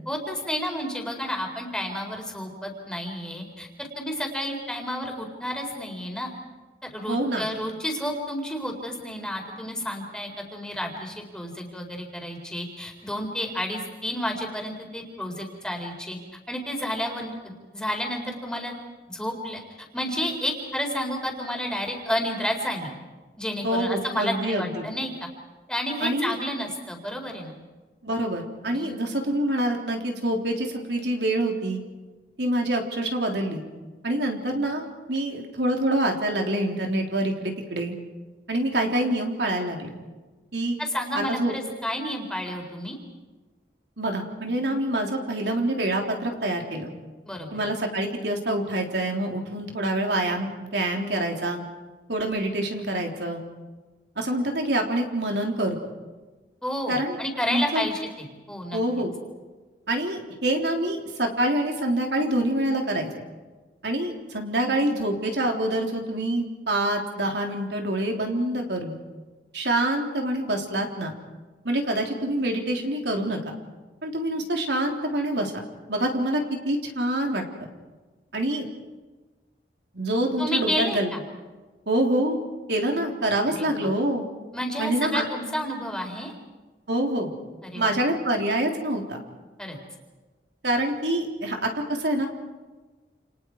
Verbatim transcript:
होतच नाही ना, म्हणजे बघा ना, आपण टाईमावर झोपत नाहीये, तर तुम्ही सकाळी टाईमावर उठणारच नाहीये ना. तर रोज हो ना. अ, रोजची झोप तुमची होतच नाही ना. आता तुम्ही सांगताय का तुम्ही रात्रीचे प्रोजेक्ट वगैरे करायचे. दोन ते अडीच तीन वाजेपर्यंत ते प्रोजेक्ट चालायचे आणि ते झाल्यावर झाल्यानंतर तुम्हाला झोप ल म्हणजे एक खरं सांगू का तुम्हाला डायरेक्ट अनिद्राच आली, हो, जेणेकरून हो. असं मला अगदी, तरी अगदी. वाटतं नाही का. आणि हे आणि चांगलं नसतं. बरोबर आहे ना? बरोबर आणि जसं तुम्ही म्हणालात ना, की झोपेची सगळी जी वेळ होती, ती माझी अक्षरशः बदलली आणि नंतर ना, मी थोडं-थोडं वाचायला लागले इंटरनेटवर इकडे-तिकडे आणि मी काही-काही नियम पाळायला लागले, की हां, सांगा आता मला झोप खरंच काय नियम पाळले हो तुम्ही? बघा, म्हणजे ना मी माझं पहिलं म्हणजे वेळापत्रक तयार केलं, की बरोबर. मला सकाळी किती वाजता उठायचंय, मग उठून थोडा वेळ व्यायाम व्यायाम करायचा, थोडं मेडिटेशन करायचं. असं म्हणतात ना, की आपण एक मनन करतो. हो कारण आणि करायला आमचं पाहिजे ते. हो, हो, हो. नक्कीच. आणि हे ना मी सकाळी आणि संध्याकाळी दोन्ही वेळेला करायचे. आणि संध्याकाळी झोपेच्या अगोदर जो तुम्ही पाच ते दहा मिनिटं डोळे बंद करून शांतपणे बसलात ना, म्हणजे कदाचित तुम्ही मेडिटेशनही करू नका. पण तुम्ही नुसतं शांतपणे बसा. बघा तुम्हाला किती छान वाटतं. आणि जो तुमच्या तुम्ही डोक्यात केलंय गल का? हो, हो. केलं ना, करावंच अरे लागलं वाह! हो. म्हणजे हा म्हणजे ना सगळा मा तुमचा अनुभव आहे? हो, हो. अरे वाह! माझ्याकडे पर्यायच नव्हता. खरंच. कारण की ह आता कसं आहे ना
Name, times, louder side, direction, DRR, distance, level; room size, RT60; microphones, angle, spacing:
voice 1, 0.1-3.7 4.0-6.3 6.8-16.2 16.5-17.3 17.7-18.8 19.1-19.6 19.9-22.9 23.4-25.3 25.7-27.5 28.7-29.0 40.8-43.0 47.2-47.5 56.6-58.8 80.4-81.2 83.5-83.9 84.5-86.3 87.6-88.0 89.6-89.8, equal, 5° left, 1 dB, 4.1 m, -31 dB
voice 2, 7.1-7.4 23.6-24.9 26.0-26.4 28.0-31.8 32.4-33.6 34.0-38.0 38.5-40.0 40.5-40.8 41.1-41.5 44.0-46.9 47.5-51.6 52.1-53.4 54.2-55.8 56.9-57.2 57.5-57.9 58.7-59.1 59.9-63.2 63.8-69.0 69.5-71.2 71.6-73.6 74.0-75.5 75.9-76.4 76.7-77.7 78.3-78.7 79.9-81.1 81.9-82.4 82.7-84.3 84.8-85.2 86.9-87.3 87.7-89.2 90.6-92.3, right 1 dB, 80° right, 2 dB, 3.5 m, -26 dB
29.5 x 28.5 x 4.7 m, 1.3 s
head